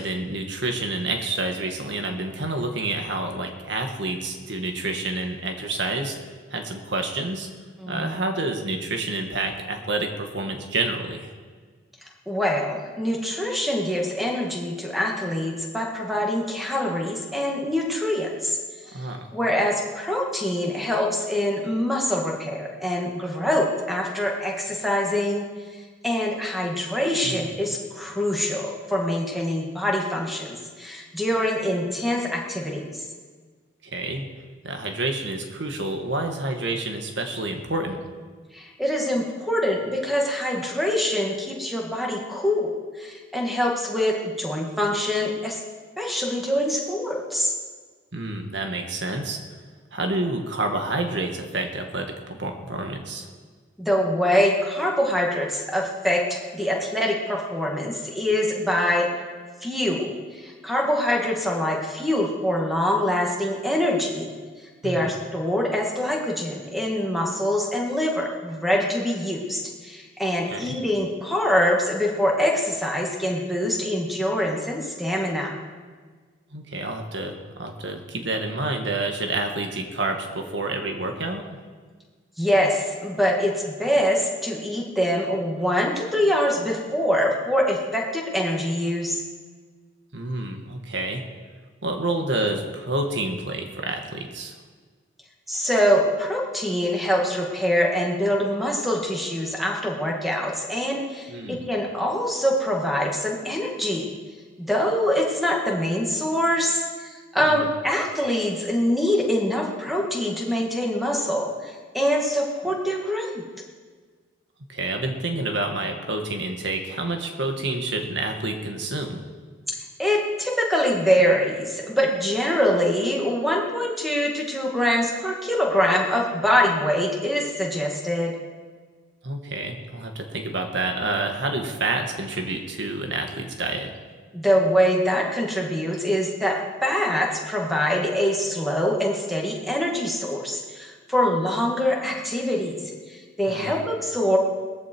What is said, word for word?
in nutrition and exercise recently, and I've been kind of looking at how like athletes do nutrition and exercise. Had some questions. Uh, Mhm. how does nutrition impact athletic performance generally? Well, nutrition gives energy to athletes by providing calories and nutrients, Ah, whereas protein helps in muscle repair and growth after exercising, and hydration mm, is crucial for maintaining body functions during intense activities. okay. Now, hydration is crucial. Why is hydration especially important? It is important because hydration keeps your body cool and helps with joint function, especially during sports. Hmm, that makes sense. How do carbohydrates affect athletic perfor- performance? The way carbohydrates affect the athletic performance is by fuel. Carbohydrates are like fuel for long lasting energy. They are Hmm, stored as glycogen in muscles and liver, ready to be used. And okay. eating carbs before exercise can boost endurance and stamina. Okay, I'll have to I'll have to keep that in mind. Uh, should athletes eat carbs before every workout? Yes, but it's best to eat them one to three hours before for effective energy use. Hmm, okay. What role does protein play for athletes? So, protein helps repair and build muscle tissues after workouts, and it Hmm, can also provide some energy, though it's not the main source. Um, mm, athletes need enough protein to maintain muscle and support their growth. okay, I've been thinking about my protein intake. How much protein should an athlete consume? It typically varies, but generally one point two to two grams per kilogram of body weight is suggested. Okay, I'll have to think about that. Uh, how do fats contribute to an athlete's diet? The way that contributes is that fats provide a slow and steady energy source for longer activities. They help Hmm, absorb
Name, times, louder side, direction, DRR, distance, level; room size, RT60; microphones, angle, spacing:
voice 1, 0.0-6.2 6.5-7.5 7.9-11.3 18.9-19.3 27.2-27.5 33.8-34.3 34.6-38.0 48.1-49.4 49.9-53.3 64.8-65.1 70.5-70.8 76.5-81.4 90.1-91.2 91.8-94.6 101.3-101.6 107.4-107.7 114.7-119.2 129.2-133.9 143.5-143.8, right 2 dB, 65° right, 4 dB, 1.8 m, -28 dB
voice 2, 7.8-8.2 12.3-18.6 19.3-25.4 26.0-32.9 38.5-42.7 43.0-45.6 46.0-47.5 53.8-59.1 59.6-64.3 64.8-75.5 82.4-89.2 95.5-101.3 101.7-104.1 104.6-113.4 120.0-128.3 134.3-136.5 136.8-142.8 143.1-144.4, equal, ahead, -1 dB, 2.1 m, -24 dB
19.0 x 14.5 x 4.6 m, 1.5 s
head